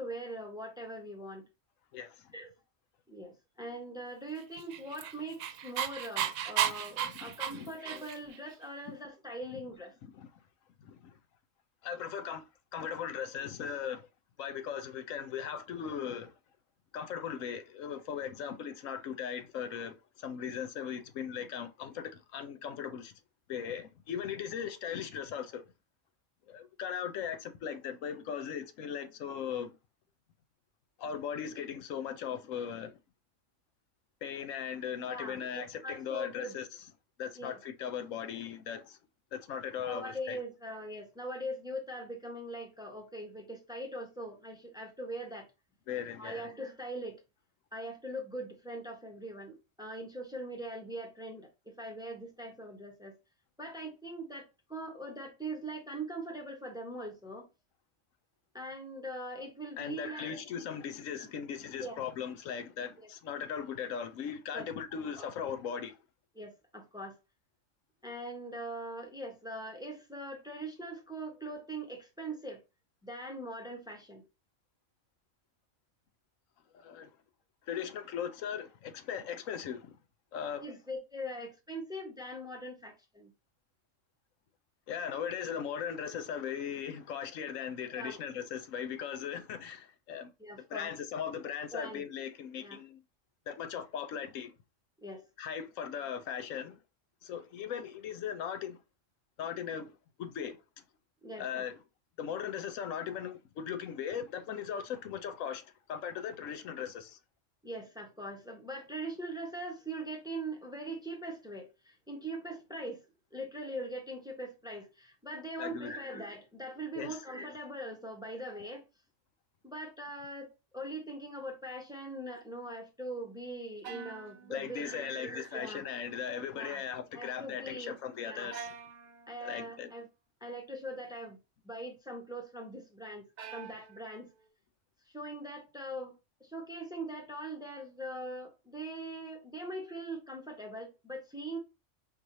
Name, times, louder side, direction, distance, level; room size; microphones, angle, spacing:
voice 1, 0.0-1.4 2.3-2.5 3.1-9.9 35.0-36.6 37.4-37.6 39.9-45.5 46.2-47.2 47.7-53.1 53.6-57.5 58.5-60.4 61.1-61.3 61.8-62.0 63.0-63.1 64.5-64.7 65.2-65.3 66.4-67.1 68.0-72.6 73.0-74.3 80.6-83.3 87.9-88.2 90.4-90.9 91.7-92.0 92.6-92.8 95.0-95.2 101.2-101.6 107.6-113.0 113.3-118.8 119.6-125.8 126.5-126.8 127.1-128.0 128.3-128.5 129.3-130.0 130.4-131.4 131.6-134.3 135.1-136.1 136.4-141.6, right 1 dB, 5° right, 0.8 m, -41 dB
voice 2, 1.9-2.3 7.0-7.7 10.0-10.3 10.8-11.2 11.8-14.1 14.4-16.3 16.9-23.1 23.5-25.6 26.5-29.7 31.0-33.0 34.2-36.7 37.2-39.0 39.3-40.4 45.9-46.5 59.8-66.0 76.7-77.1 77.6-80.0 80.3-80.6 84.9-90.3 90.7-93.0 93.5-94.5 95.4-96.8 97.2-98.8 99.4-99.9 100.2-100.6 101.4-101.8 102.2-107.2 115.6-115.9 116.9-117.2 124.5-128.7 129.4-129.9, left 8 dB, 85° left, 1.1 m, -38 dB
Dog, 4.5-8.4, right 10 dB, 80° right, 0.9 m, -33 dB
sound 1, 123.8-125.5 125.8-126.4 128.5-129.7 133.4-134.5, right 6 dB, 55° right, 0.5 m, -48 dB
4.6 x 3.1 x 2.7 m
omnidirectional pair, 1.3 m